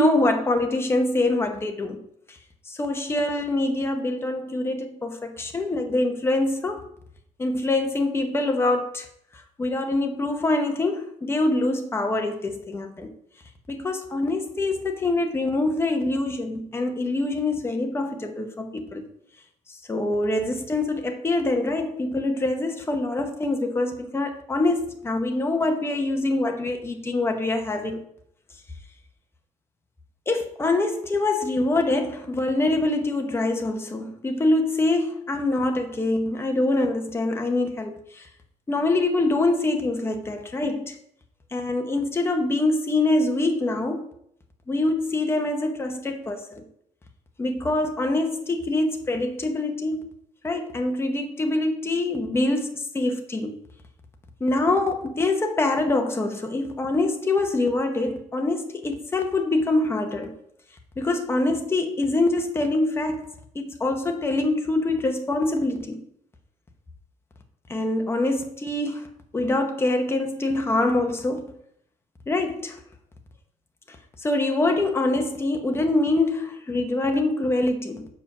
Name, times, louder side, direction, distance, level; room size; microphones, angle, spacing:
voice 1, 0.0-2.0 2.3-2.4 2.7-6.8 7.4-9.1 9.6-13.1 13.7-19.0 19.7-28.0 30.3-38.3 38.7-41.0 41.5-44.1 44.7-46.6 47.4-50.0 50.4-53.6 54.4-60.4 61.0-66.0 67.7-69.1 69.3-71.5 72.3-72.8 74.2-78.1, left 2 dB, 20° left, 0.9 m, -25 dB
7.3 x 4.9 x 5.9 m
cardioid pair, 160°, 13 cm